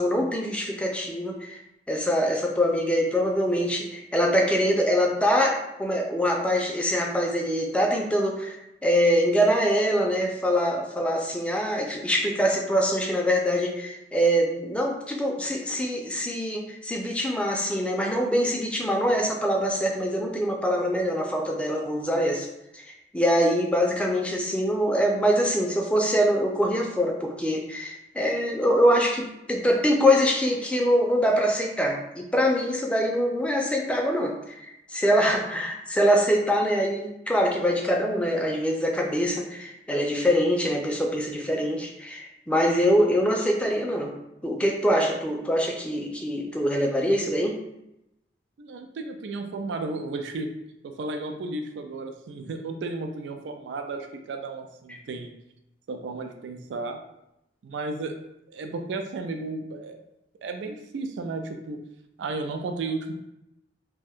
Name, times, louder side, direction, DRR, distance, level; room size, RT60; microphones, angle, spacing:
voice 1, 0.0-1.6 1.9-8.5 8.8-22.5 22.7-22.8 23.1-44.1 44.4-47.6, equal, 5° left, 0 dB, 0.3 m, -24 dB
voice 2, 48.6-50.5 50.8-55.3 55.9-57.0 57.6-58.1 58.5-60.0 60.4-61.8 62.2-63.1, right 3 dB, 90° right, 5 dB, 0.3 m, -33 dB
2.5 x 2.2 x 3.4 m, 0.85 s
head